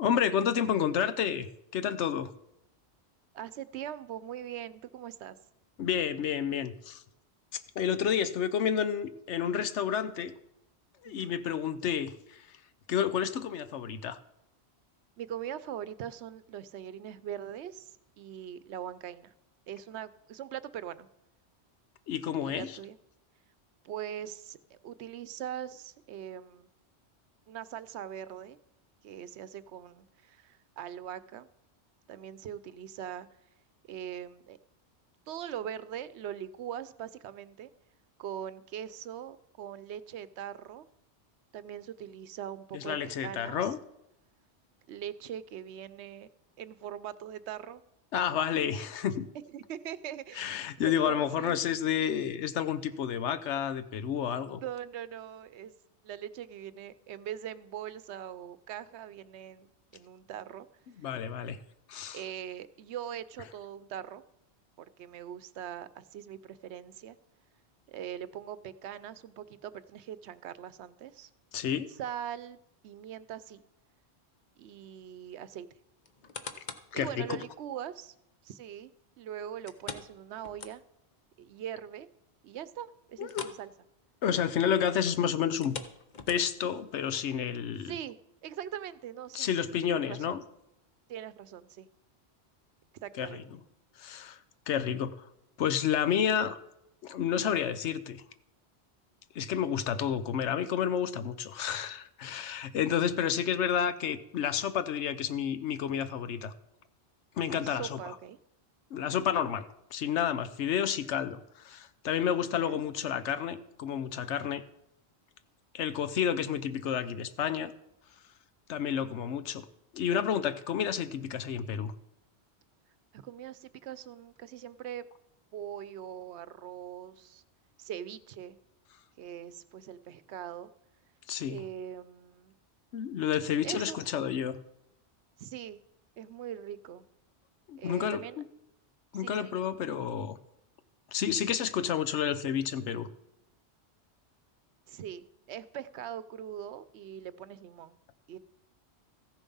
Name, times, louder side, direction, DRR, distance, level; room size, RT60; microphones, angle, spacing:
voice 1, 0.0-2.3 5.8-7.0 7.5-10.3 11.0-12.5 12.9-14.2 22.1-22.7 42.7-43.8 48.1-49.3 50.4-54.6 61.0-61.6 61.9-62.2 71.5-71.9 76.9-77.4 83.2-83.5 84.2-85.7 86.3-87.9 89.3-90.4 93.2-93.4 94.0-94.4 94.7-95.3 95.6-96.6 97.0-98.2 99.3-106.5 107.4-108.0 108.9-109.7 109.9-114.6 115.7-117.7 118.7-119.6 119.9-121.9 131.3-131.6 132.9-134.6 137.7-138.2 139.1-140.4 141.1-143.1, left 8 dB, 90° left, 12 dB, 1.0 m, -30 dB
voice 2, 3.3-5.4 11.0-11.3 15.2-19.3 19.7-21.1 22.4-23.0 23.8-26.7 27.5-28.6 29.0-31.5 32.1-33.3 33.9-34.6 35.3-37.7 38.2-40.9 41.5-43.0 43.2-43.7 44.9-46.3 46.6-47.8 49.3-50.5 50.8-51.6 54.6-55.7 56.0-59.7 59.9-60.7 62.1-64.2 64.8-67.2 67.9-71.3 72.0-72.6 72.8-73.6 74.6-75.7 76.9-78.1 78.4-80.8 81.4-82.1 82.4-83.7 87.8-89.5 89.8-90.4 91.1-91.9 93.0-93.4 107.5-108.4 112.4-112.8 119.0-119.3 123.1-125.1 125.5-127.4 127.8-128.6 129.2-130.7 131.5-132.5 133.6-134.0 135.4-135.8 136.2-137.1 137.8-138.4 139.1-139.5 144.9-148.0 148.3-148.4, right 10 dB, 80° right, 16 dB, 0.9 m, -41 dB
sound 1, 76.0-77.0 77.5-77.6 79.7-81.1 81.5-81.6 82.0-82.1 83.2-83.7 83.9-84.2 85.5-86.7 87.3-87.4, left 5 dB, 45° left, 0.9 m, -43 dB
14.5 x 7.0 x 5.5 m, 0.84 s
omnidirectional pair, 1.1 m